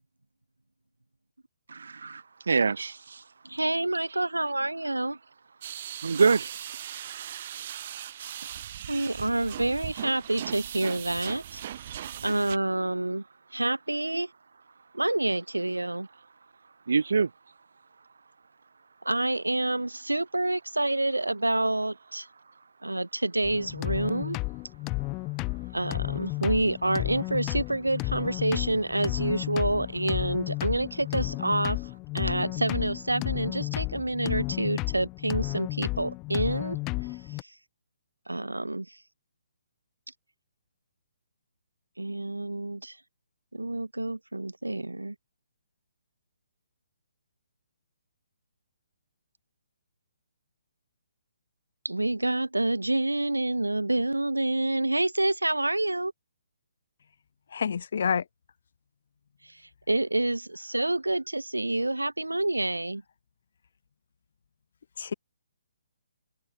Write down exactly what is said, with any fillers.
Hey, Ash. Hey, Michael, how are you? I'm good. We are very happy to hear that. Um, happy Monday to you. You too. I am super excited about uh, today's room. Uh, we are in for a super good conversation as usual, and I'm going to kick us off at seven oh seven and just take a minute or two to ping some people in. Um, and then we'll go from there. We got the Jen in the building. Hey sis, how are you? Hey, sweetheart. It is so good to see you. Happy Monday.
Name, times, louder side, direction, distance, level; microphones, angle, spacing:
voice 1, 1.7-3.2 6.0-6.7 16.9-17.3, right 5 dB, 60° right, 3.9 m, -25 dB
voice 2, 3.4-5.2 8.9-13.2 13.5-14.3 14.9-16.1 19.0-22.3 22.8-24.4 25.7-31.8 32.1-36.8 37.3-37.5 38.3-39.0 42.0-43.0 43.5-45.1 51.8-56.1 59.5-59.6 59.9-63.0, right 2 dB, 80° right, 1.5 m, -28 dB
sound 1, 5.6-12.6, right 11 dB, 40° right, 5.6 m, -39 dB
sound 2, 23.4-37.4, left 25 dB, 20° left, 0.7 m, -32 dB
voice 3, 57.5-58.2 65.0-65.1, left 7 dB, 50° left, 3.4 m, -28 dB
figure-of-eight pair, 135°, 0 cm